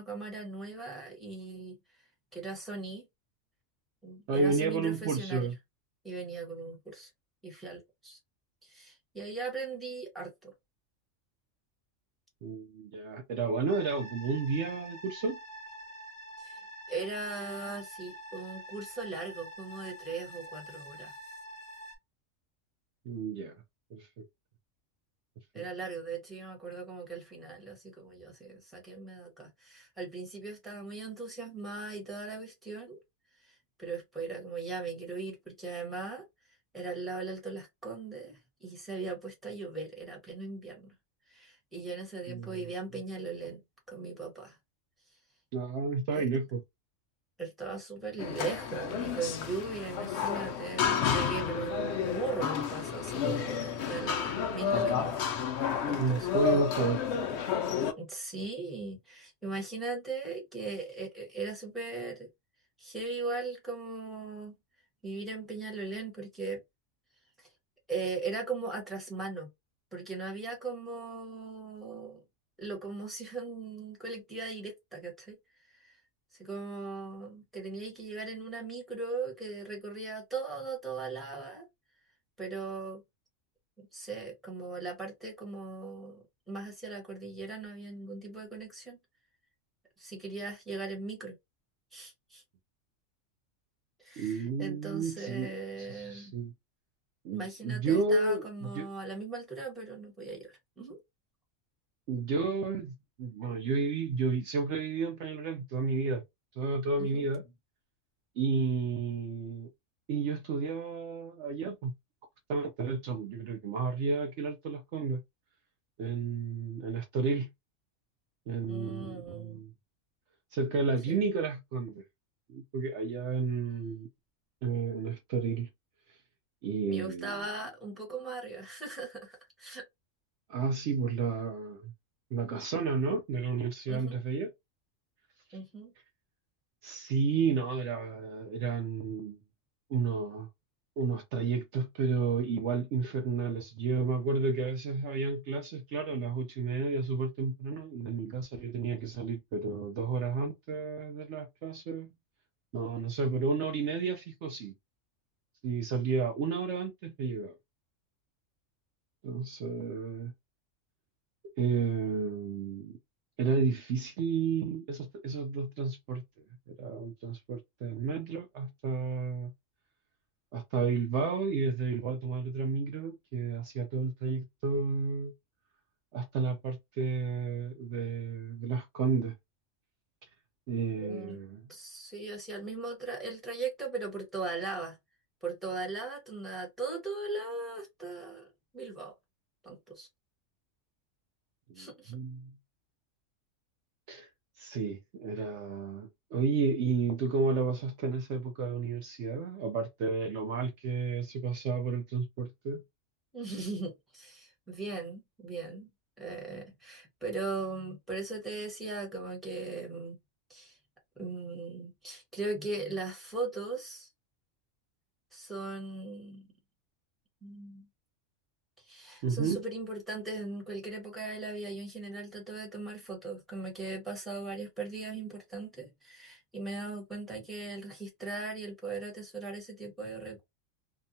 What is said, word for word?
cámara nueva y que era Sony, Hoy era venía con un semiprofesional curso. y venía con un curso y fui al curso. Y ahí aprendí harto. Mm, Ya, era bueno, era como un día de curso. Era, sí, un curso largo, como de tres o cuatro horas. Mm, Ya, perfecto, Era perfecto. largo, de hecho yo me acuerdo como que al final, así como yo, así, sáquenme de acá. Al principio estaba muy entusiasmada y toda la cuestión, pero después era como ya me quiero ir, porque además era al lado del Alto Las Condes y se había puesto a llover, era pleno invierno. Y yo en ese tiempo vivía en Mm, Peñalolén con mi papá. No, estaba ahí Eh, lejos. Estaba súper lejos y con lluvia, imagínate. Llegué, pero en un burro en un paso, así, en mil kilómetros. Mm, Súper enojado. Sí, imagínate que e- e- era súper heavy igual como vivir en Peñalolén, porque eh, era como a trasmano, porque no había como locomoción colectiva directa, ¿cachai? Así como que tenía que llegar en una micro que recorría todo, toda Lava, pero sé, como la parte como más hacia la cordillera no había ningún tipo de conexión. Si querías llegar en micro. Mm, sí, sí, sí, Entonces, sí. imagínate, estaba Yo, yo, como a la misma altura, pero no podía llegar. Ujú. yo, bueno, yo viví, yo vi- siempre he vivido en Peñalolén toda mi vida, toda, toda mi Ujú. vida, y, y yo estudiaba allá, pues, justamente, de hecho, yo creo que más arriba que el Alto Las Condes, en, en Estoril, Mm, en, cerca de la sí. clínica Las Condes, porque allá en, en, en Estoril. Y, Me gustaba un poco más arriba. ah, sí, pues la, la casona, ¿no? De la Universidad Ujú, Andrés Bello. ujú. Sí, no, era, eran unos, unos trayectos, pero igual infernales. Yo me acuerdo que a veces habían clases, claro, a las ocho y media, súper temprano, y de mi casa yo tenía que salir, pero dos horas antes de las clases, no, no sé, pero una hora y media fijo sí. Si salía una hora antes, me llegaba. Entonces, eh, era difícil esos, esos dos transportes. Era un transporte en metro hasta hasta Bilbao y desde Bilbao tomar otra micro que hacía todo el trayecto hasta la parte de, de Las Condes. Mm, Eh, sí, hacía el mismo tra- el trayecto, pero por toda Lava. Por toda Lava, tunda- todo, todo Lava hasta Bilbao. Tantos. sí, era... Oye, ¿y tú cómo la pasaste en esa época de universidad? Aparte de lo mal que se pasaba por el transporte. Bien, bien. Eh, pero mm, por eso te decía como que mm, mm, creo que las fotos son mm, son Ujú. súper importantes en cualquier época de la vida. Yo en general trato de tomar fotos, como que he pasado varias pérdidas importantes y me he dado cuenta que el registrar y el poder atesorar ese tipo de recuerdos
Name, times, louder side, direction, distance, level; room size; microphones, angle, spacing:
voice 1, 0.0-1.8 2.3-3.1 4.0-5.5 6.0-7.1 7.4-8.2 8.6-10.5 16.4-16.6 16.9-21.1 25.5-33.0 33.4-36.2 36.7-40.9 41.3-43.6 43.9-44.6 46.1-46.3 47.4-55.1 55.9-56.3 58.0-62.3 62.8-64.5 65.0-66.6 67.4-67.5 67.9-69.5 69.9-72.2 72.6-75.4 75.7-76.0 76.3-81.7 82.4-83.0 83.8-89.0 90.0-91.3 91.9-92.4 94.0-96.3 97.3-101.0 107.0-107.2 118.7-119.6 121.1-121.2 126.9-129.8 133.9-134.2 135.5-135.9 181.0-181.4 181.7-185.0 185.4-189.1 189.6-190.1 191.7-192.2 203.3-205.9 206.2-210.2 210.5-210.8 211.2-214.1 215.3-216.5 217.4-217.9 218.8-230.4, right 3 dB, ahead, 1.1 m, -39 dB
voice 2, 4.3-5.5 12.4-15.4 23.1-23.6 23.9-24.2 25.5-25.6 42.3-42.5 45.5-46.6 56.0-57.0 94.2-95.5 95.8-96.5 97.2-98.9 102.1-106.2 106.6-107.4 108.4-109.7 110.1-111.9 112.5-115.2 116.0-117.5 118.5-119.7 120.5-122.0 122.5-124.1 124.6-125.7 126.1-126.2 126.6-127.5 130.5-131.9 132.3-134.5 135.5-135.6 136.8-139.4 139.9-140.5 141.0-152.1 152.7-154.7 155.6-157.5 159.2-160.3 161.6-162.9 163.4-166.2 166.7-169.5 170.5-175.3 176.1-179.3 180.7-181.6 191.7-192.6 194.1-194.3 194.6-202.8 219.2-219.6, right 4 dB, 65° right, 0.8 m, -32 dB
sound 1, 13.7-22.0, equal, 45° left, 1.1 m, -47 dB
sound 2, 48.2-57.9, left 7 dB, 65° left, 0.8 m, -31 dB
2.8 x 2.2 x 2.6 m
omnidirectional pair, 1.4 m